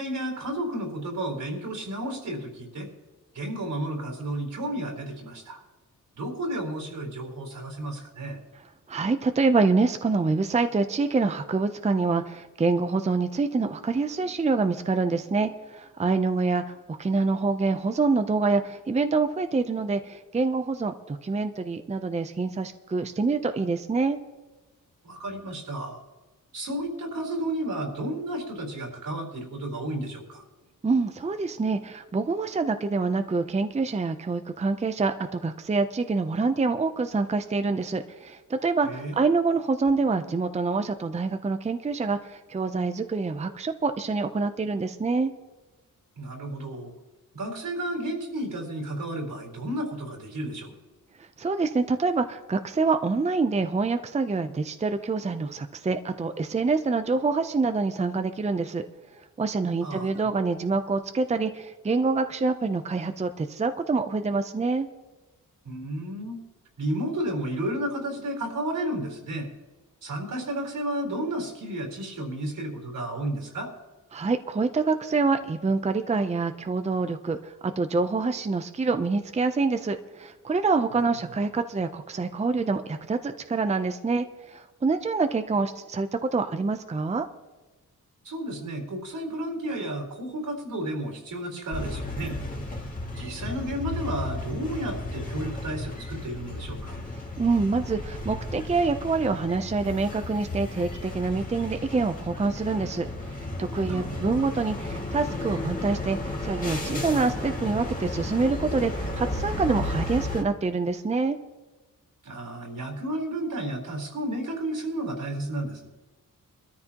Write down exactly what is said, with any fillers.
が家族の言葉を勉強し直していると聞いて、言語を守る活動に興味が出てきました。どこで面白い情報を探せますかね？はい、例えばユネスコのウェブサイトや地域の博物館には言語保存についての分かりやすい資料が見つかるんですね。アイヌ語や沖縄の方言保存の動画やイベントも増えているので、言語保存、ドキュメンタリーなどで検索してみるといいですね。わかりました。そういった活動にはどんな人たちが関わっていることが多いんでしょうか？うん、そうですね。母語話者だけではなく、研究者や教育関係者、あと学生や地域のボランティアも多く参加しているんです。例えば、アイええ。ヌ語の保存では、地元の話者と大学の研究者が教材作りやワークショップを一緒に行っているんですね。なるほど。学生が現地に行かずに関わる場合、どんなことができるでしょう？そうですね。例えば、学生はオンラインで翻訳作業やデジタル教材の作成、あと エスエヌエス での情報発信などに参加できるんです。話者のインタビュー動画あに字幕をつけたり、言語学習アプリの開発を手伝うことも増えてますね。うーん。リモートでもいろいろな形で関われるんですね。参加した学生はどんなスキルや知識を身につけることが多いんですか？はい、こういった学生は異文化理解や協働力、あと情報発信のスキルを身につけやすいんです。これらは他の社会活動や国際交流でも役立つ力なんですね。同じような経験をしされたことはありますか？そうですね。国際ボランティアや広報活動でも必要な力ですよね。実際の現場ではどうやって協力体制を作っているのでしょうか？うん、まず目的や役割を話し合いで明確にして、定期的なミーティングで意見を交換するんです。得意や部分ごとにタスクを分担して、作業を小さなステップに分けて進めることで、初参加でも入りやすくなっているんですね。あー役割分担やタスクを明確にするのが大切なんです。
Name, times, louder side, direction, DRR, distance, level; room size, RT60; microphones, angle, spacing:
voice 1, 0.0-2.9 3.3-5.6 6.2-8.4 25.0-26.0 26.5-30.4 38.8-39.2 46.2-46.9 47.3-50.7 59.8-60.1 65.6-66.4 66.8-69.5 70.0-73.7 88.2-92.3 93.2-97.0 103.9-104.3 112.2-115.9, right 1 dB, 80° right, 1 dB, 4.2 m, -32 dB
voice 2, 8.9-24.2 30.8-45.3 51.4-58.9 59.4-64.9 74.1-87.3 97.4-103.1 103.3-111.4, right 4 dB, 20° right, 8 dB, 0.6 m, -26 dB
sound 1, 91.7-110.4, left 2 dB, 25° left, 2.1 m, -34 dB
22.0 x 13.5 x 3.0 m, 1.2 s
wide cardioid pair, 115°, 33 cm